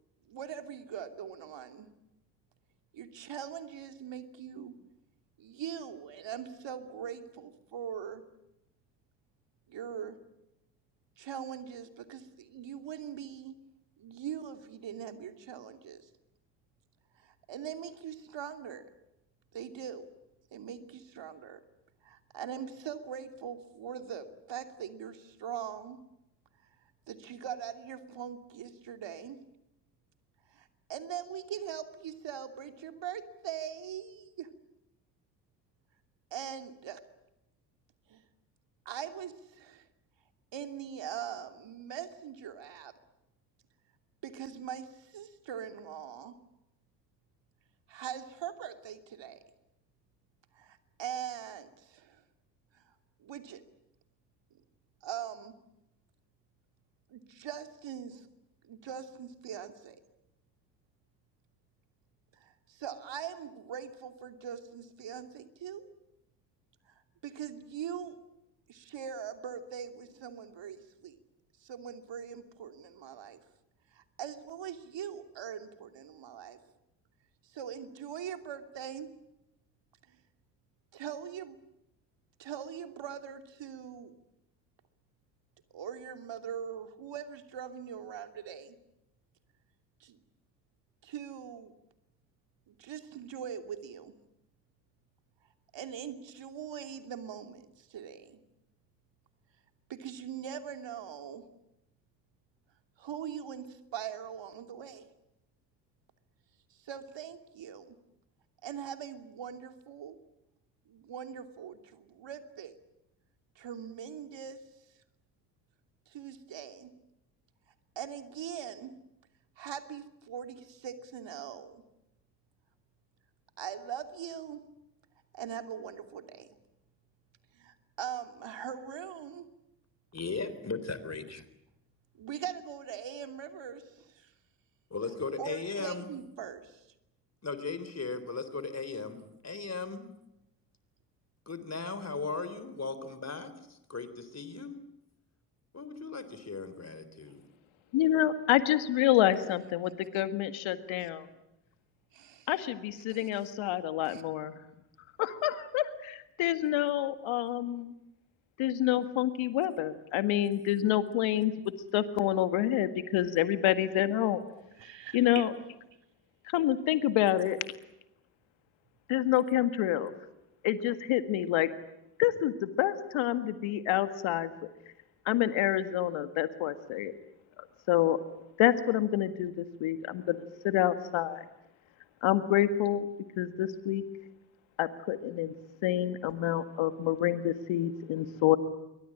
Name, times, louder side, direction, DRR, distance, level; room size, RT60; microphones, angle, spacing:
voice 1, 0.3-1.9 2.9-4.7 5.4-8.2 9.7-10.2 11.2-13.5 14.0-16.1 17.2-18.9 19.5-20.1 20.5-21.6 22.0-26.0 27.1-29.4 30.5-34.5 36.3-37.0 38.1-38.2 38.8-39.9 40.5-42.9 44.2-46.3 47.9-49.4 50.5-52.2 52.7-52.8 53.2-53.6 55.0-55.5 57.1-58.3 58.6-60.0 62.4-65.9 66.9-67.0 67.2-68.2 68.7-71.1 71.6-73.4 73.9-76.6 77.5-79.1 80.1-80.2 80.9-81.6 82.4-84.1 85.7-88.8 90.0-90.2 91.0-91.7 92.7-94.1 95.7-98.4 99.9-101.5 103.0-105.1 106.7-108.0 108.6-110.2 110.9-112.7 113.6-114.6 116.1-116.9 118.0-118.9 119.6-121.8 123.6-124.6 125.3-126.5 127.5-129.5 132.1-134.3 135.4-136.9 151.0-151.1 152.1-152.5 153.1-153.5 154.0-154.2 160.5-160.6 164.8-165.7, right 8 dB, 60° right, 8 dB, 2.9 m, -41 dB
voice 2, 130.1-131.4 134.9-136.1 137.4-140.1 141.5-144.8 145.7-147.4, left 4 dB, 30° left, 13 dB, 3.9 m, -37 dB
voice 3, 147.9-151.3 152.5-154.5 155.2-157.9 158.6-161.5 161.9-164.4 165.1-165.5 166.5-167.6 169.1-170.1 170.6-171.7 172.2-174.5 175.3-177.1 177.9-178.2 178.6-181.4 182.2-183.1 183.4-184.0 184.8-185.5 185.8-188.6, left 13 dB, 70° left, 12 dB, 1.8 m, -28 dB
28.0 x 23.5 x 8.8 m, 0.88 s
hypercardioid pair, 40°, 49 cm